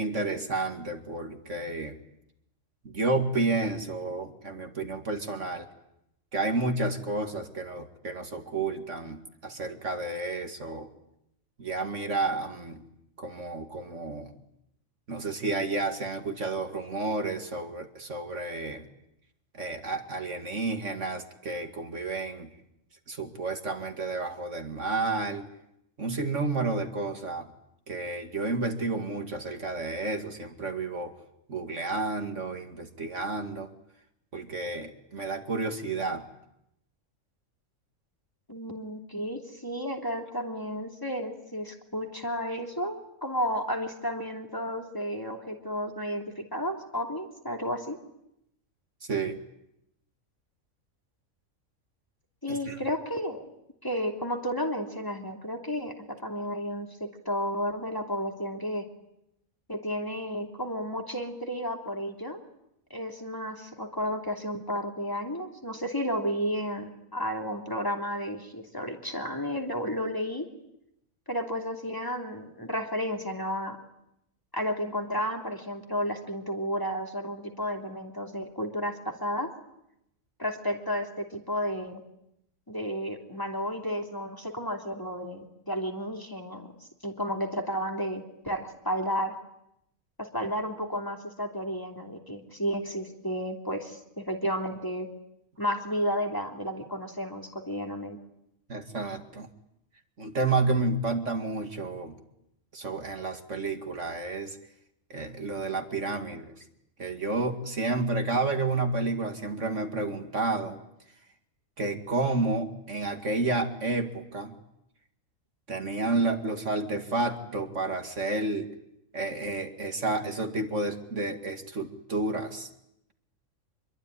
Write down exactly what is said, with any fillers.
Interesante porque yo pienso, en mi opinión personal, que hay muchas cosas que, no- que nos ocultan acerca de eso. Ya mira, mm, como, como, no sé si allá se han escuchado rumores sobre, sobre eh, a- alienígenas que conviven supuestamente debajo del mar, un sinnúmero de cosas que yo investigo mucho acerca de eso, siempre vivo googleando, investigando, porque me da curiosidad. Mm, ok, sí, acá también se, se escucha eso, como avistamientos de objetos no identificados, ovnis, algo así. Sí, Sí, creo que, que como tú lo mencionas, ¿no? Creo que acá también hay un sector de la población que, que tiene como mucha intriga por ello. Es más, recuerdo que hace un par de años, no sé si lo vi en algún programa de History Channel o lo leí, pero pues hacían referencia, ¿no? A, a lo que encontraban, por ejemplo, las pinturas o algún tipo de elementos de culturas pasadas respecto a este tipo de, de humanoides, no, no sé cómo decirlo, de, de alienígenas, y como que trataban de, de respaldar, respaldar un poco más esta teoría, ¿no? De que sí existe, pues, efectivamente, más vida de la, de la que conocemos cotidianamente. exacto. Un tema que me impacta mucho so- en las películas es eh, lo de las pirámides. Que yo siempre, cada vez que veo una película, siempre me he preguntado que cómo en aquella época tenían la- los artefactos para hacer eh, eh, esa, esos tipos de, de estructuras.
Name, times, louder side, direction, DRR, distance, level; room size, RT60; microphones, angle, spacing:
voice 1, 0.0-2.0 2.8-5.7 6.3-10.9 11.6-12.8 13.2-14.3 15.1-18.9 19.5-22.5 23.1-25.5 26.0-27.5 27.9-31.1 31.5-33.7 34.3-36.3 49.1-49.4 52.5-52.8 98.7-99.5 100.2-102.2 102.7-104.6 105.1-106.5 107.0-110.8 111.8-114.6 115.7-118.7 119.1-122.7, right 3 dB, 55° right, 5 dB, 2.5 m, -31 dB
voice 2, 38.5-48.0 52.4-53.4 53.8-58.8 59.7-62.4 62.9-70.5 71.3-73.8 74.5-79.5 80.4-82.0 82.7-86.7 87.0-89.3 90.2-95.1 95.6-98.2, equal, 15° left, 2 dB, 3.0 m, -32 dB
26.0 x 23.0 x 10.0 m, 0.80 s
omnidirectional pair, 1.5 m